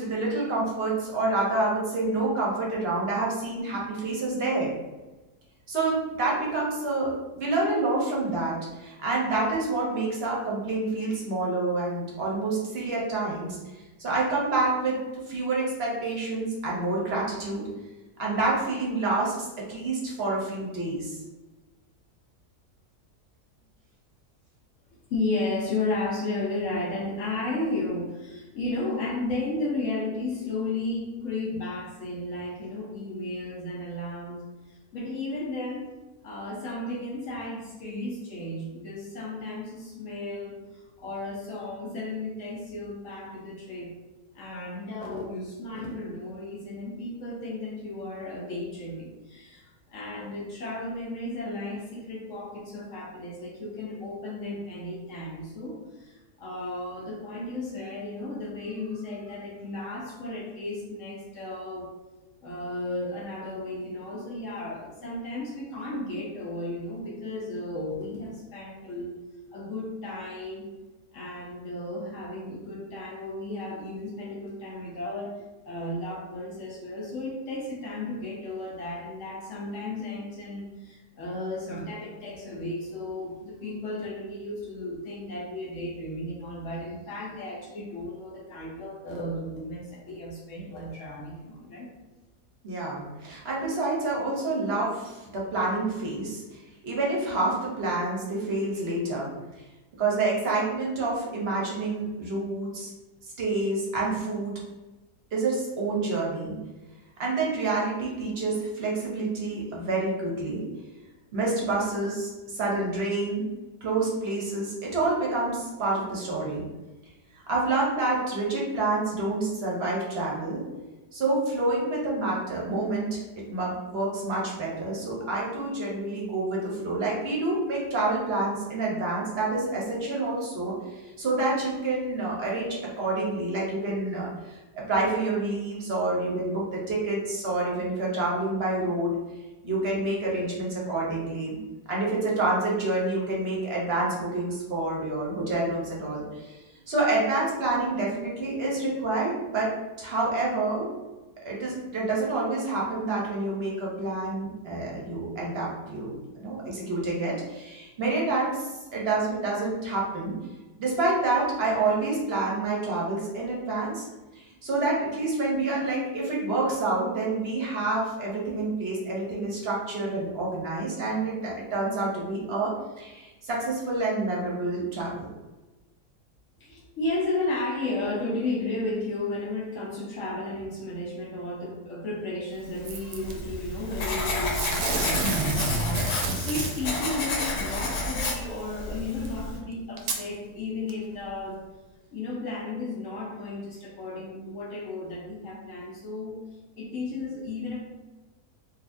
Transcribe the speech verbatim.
the little comforts, or rather I would say no comfort around, I have seen happy faces there. So that becomes a, we learn a lot from that, and that is what makes our complaint feel smaller and almost silly at times. So I come back with fewer expectations and more gratitude, and that feeling lasts at least for a few days. Yes, you're absolutely right, and I hear you. You know, and then the reality slowly creep back in, like you know, emails and alarms. But even then, uh, something inside stays changed because sometimes a smell or a song suddenly takes you back to the trip, and uh, you smile for no reason, and people think that you are uh, daydreaming. And the travel memories are like secret pockets of happiness, like you can open them anytime. So uh the point you said, you know, the way you said that it lasts for at least next uh, uh another week, and also yeah, sometimes we can't get over, you know, because uh, we have spent a, a good time, and uh, having a good time, or we have even spent a good time with our uh, loved ones as well. So it takes a time to get over that, and that sometimes ends in uh, sometimes it takes a week. So the people generally used to think that we are daydreaming and all, but in fact they actually don't know the kind of uh, the moments that we have spent while traveling and all, right? Yeah. And besides, I also love the planning phase, even if half the plans they fails later, because the excitement of imagining routes, stays, and food is its own journey. And then reality teaches flexibility very quickly. Missed buses, sudden rain, closed places, it all becomes part of the story. I've learned that rigid plans don't survive travel. So flowing with the matter moment, it mu- works much better. So I too generally go with the flow. Like we do make travel plans in advance. That is essential also, so that you can uh, arrange accordingly. Like you can uh, apply for your leaves, or you can book the tickets, or even if you're traveling by road, you can make arrangements accordingly. And if it's a transit journey, you can make advance bookings for your hotel rooms and all. So advanced planning definitely is required, but however, it is it doesn't always happen that when you make a plan, uh, you end up you you know executing it. Many times it does it doesn't happen. Despite that, I always plan my travels in advance, so that at least when we are like, if it works out, then we have everything in place, everything is structured and organized, and it, it turns out to be a successful and memorable travel. Yes, even I uh, totally agree with you. Whenever it comes to travel and its management, or the uh, preparations that we used to, you know, when we used to travel and all. So it teaches us not to be, or uh, you know, not to be upset, even if the, you know, planning is not going just according whatever that we have planned. So it teaches us even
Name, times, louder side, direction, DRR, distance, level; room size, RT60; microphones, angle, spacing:
voice 1, 0.0-4.7 5.7-13.6 14.0-17.7 18.2-21.2 92.6-99.3 99.6-99.7 100.0-102.9 103.2-104.6 105.3-106.5 107.2-110.6 111.3-113.5 113.8-116.6 117.5-120.6 121.1-139.1 139.6-141.6 141.9-150.9 151.4-160.3 160.8-164.1 164.3-175.3, right 2 dB, 50° right, -3 dB, 0.8 m, -28 dB
voice 2, 25.1-34.4 34.7-35.9 36.2-43.9 44.3-61.9 62.4-69.2 69.5-70.7 71.1-75.4 75.6-91.9 176.6-191.6 192.1-196.4 196.8-197.8, left 2 dB, 65° left, -3 dB, 0.8 m, -34 dB
Packing tape duct tape / Tearing, 182.8-183.3 184.5-187.1 188.2-188.3 189.2-189.3 190.0-190.2 190.9-191.0, right 3 dB, 75° right, 1.1 m, -29 dB
Writing, 182.9-189.6, left 2 dB, 85° left, 1.3 m, -31 dB
4.0 x 2.4 x 2.5 m, 1.2 s
omnidirectional pair, 1.7 m